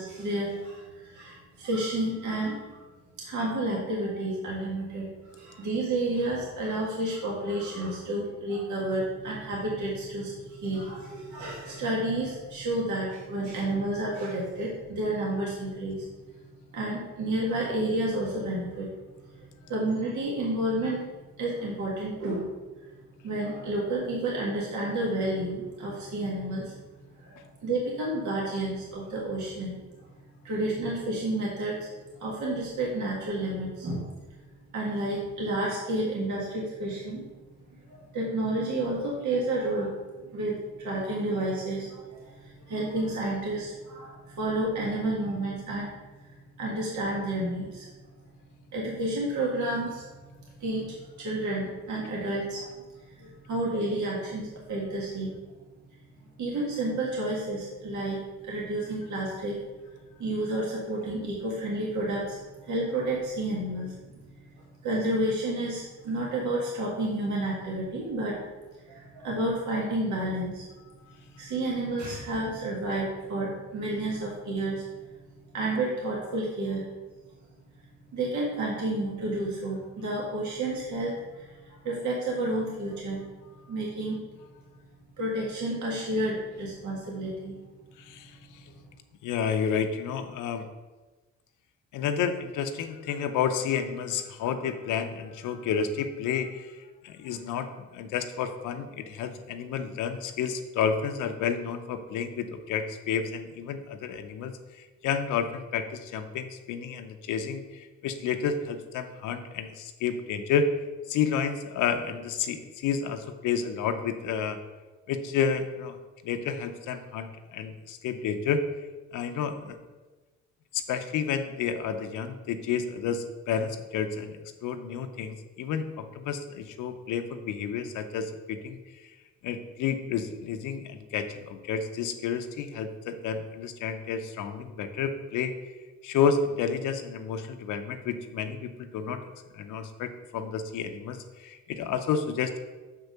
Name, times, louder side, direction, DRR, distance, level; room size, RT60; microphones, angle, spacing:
voice 1, 0.0-2.8 3.2-16.1 16.7-18.9 19.4-21.1 21.4-22.6 23.2-26.8 27.1-30.1 30.4-31.9 32.2-34.1 34.7-37.3 37.9-45.9 46.2-46.3 46.6-47.9 48.7-50.1 50.6-55.3 56.4-59.6 60.2-64.0 64.8-68.4 68.7-70.7 71.3-74.9 75.5-76.8 78.1-83.2 83.7-84.2 85.2-87.6, right 1 dB, 70° right, -4 dB, 1.8 m, -30 dB
voice 2, 88.0-88.4 89.2-90.7 91.9-96.8 97.0-110.7 111.1-114.6 115.1-116.0 116.2-118.6 119.1-119.8 120.7-128.8 129.4-135.5 136.0-139.3 139.5-142.6, left 7 dB, 90° left, 6 dB, 0.7 m, -30 dB
6.0 x 4.6 x 6.6 m, 1.2 s
cardioid pair, 90°, 30 cm